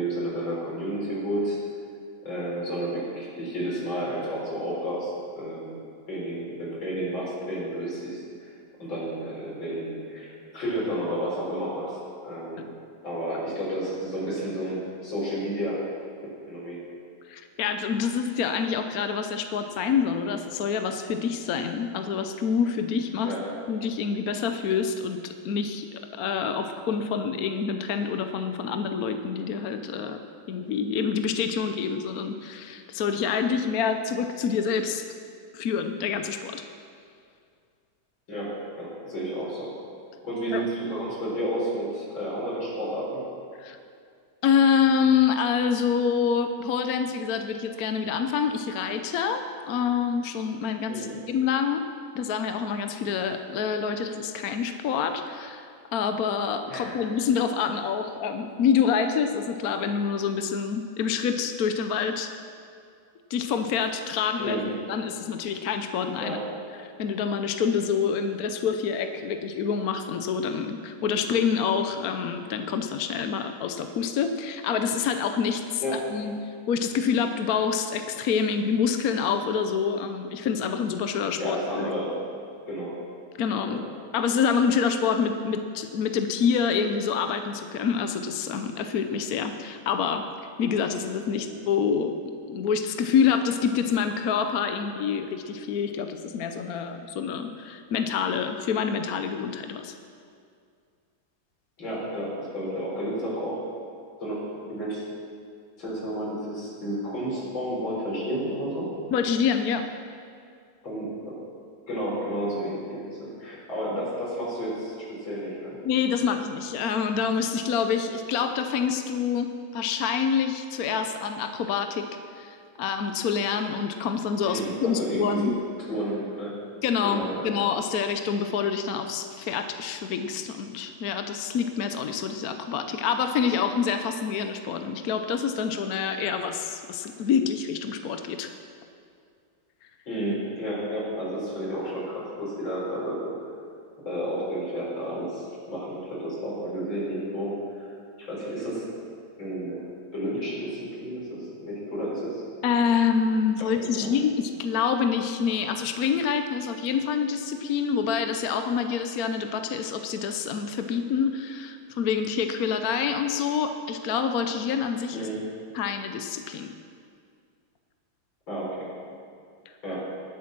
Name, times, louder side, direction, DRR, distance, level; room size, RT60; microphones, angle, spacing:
voice 1, 0.0-1.6 2.2-5.1 5.4-5.7 6.1-8.5 8.8-12.0 12.2-12.7 13.0-15.8 16.5-16.8 23.2-23.4 38.3-39.7 40.2-43.2 50.9-51.2 56.7-57.0 64.4-64.8 66.2-66.4 75.8-76.0 81.3-82.1 82.7-82.9 83.6-83.8 91.3-91.5 101.8-103.6 104.2-105.0 105.8-108.9 110.8-111.4 111.9-115.7 124.5-125.5 125.9-126.6 127.0-127.5 140.1-143.3 144.0-147.9 148.2-148.9 149.4-149.8 150.1-152.4 153.8-154.1 165.1-165.4 168.5-168.8 169.8-170.0, equal, 75° left, -6 dB, 5.5 m, -31 dB
voice 2, 17.3-23.3 23.7-30.2 30.5-35.0 35.5-36.6 40.5-40.6 43.6-43.8 44.4-51.8 52.1-62.3 63.3-64.6 64.9-66.4 66.8-76.3 76.7-81.9 83.4-83.8 84.1-90.3 90.6-92.1 92.5-99.9 109.1-109.8 115.8-122.0 122.4-125.5 126.8-138.5 152.6-165.3 165.7-166.7, left 6 dB, 60° left, 7 dB, 1.0 m, -27 dB
19.5 x 8.4 x 6.1 m, 2.3 s
omnidirectional pair, 2.1 m